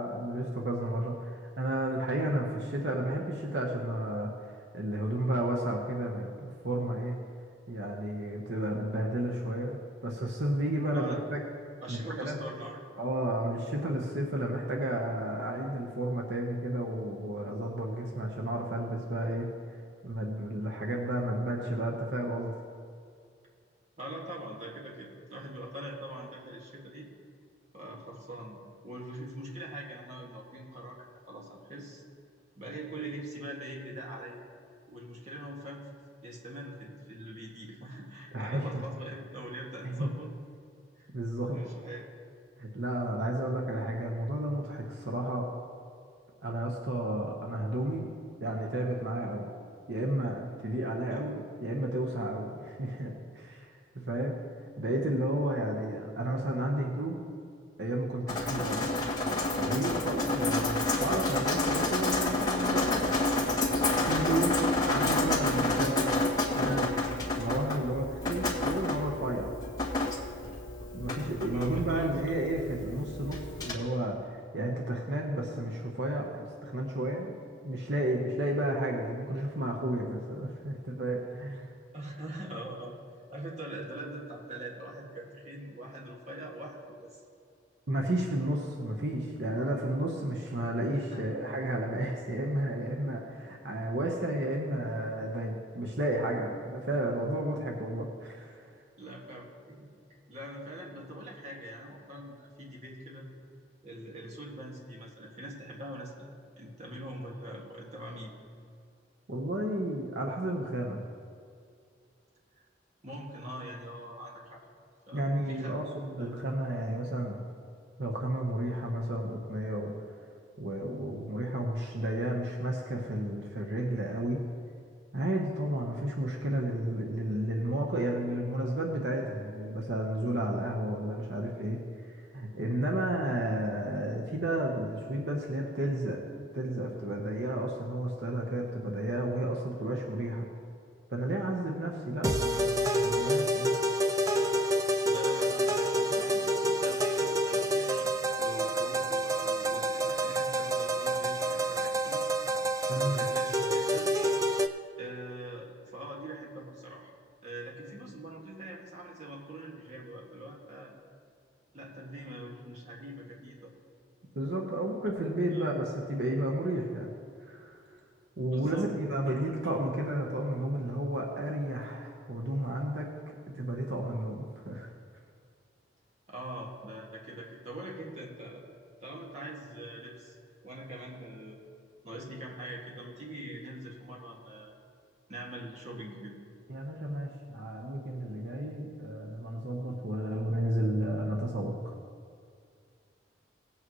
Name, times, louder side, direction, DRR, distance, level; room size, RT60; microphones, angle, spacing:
voice 1, 0.0-7.2 7.7-11.4 11.9-12.4 13.0-19.5 20.0-22.5 38.3-38.6 39.8-40.1 41.1-41.6 42.6-45.5 46.4-48.1 48.4-49.5 49.9-54.4 54.8-57.3 57.8-58.9 59.5-63.1 64.0-67.0 67.4-69.5 70.9-81.7 87.9-98.6 109.3-111.0 115.1-117.4 118.0-119.9 120.6-124.4 125.1-131.8 132.3-140.4 141.1-143.7 152.9-153.2 164.4-167.1 167.4-167.8 168.4-173.1 173.5-174.9 186.7-191.9, right 1 dB, 75° right, 0 dB, 1.0 m, -32 dB
voice 2, 11.8-12.8 24.0-27.1 27.7-32.0 32.6-34.4 34.9-35.9 36.2-40.3 41.0-41.1 41.5-42.0 51.1-51.2 60.5-60.7 71.5-72.1 81.9-82.9 83.3-87.2 91.1-91.3 99.0-99.9 100.3-103.3 103.8-106.3 106.6-108.3 113.0-114.6 115.1-115.7 116.2-116.3 145.0-148.1 148.4-152.3 152.9-154.1 155.0-157.1 157.4-160.9 161.7-163.7 165.5-165.6 168.5-168.9 176.3-178.6 179.0-180.4 180.6-181.6 182.0-184.7 185.3-186.3, right 1 dB, 40° right, -2 dB, 1.9 m, -43 dB
Drip, 58.3-73.7, left 2 dB, 20° left, 1.6 m, -30 dB
sound 1, 142.2-154.7, right 1 dB, 20° right, 0.4 m, -28 dB
18.0 x 8.6 x 3.1 m, 2.3 s
head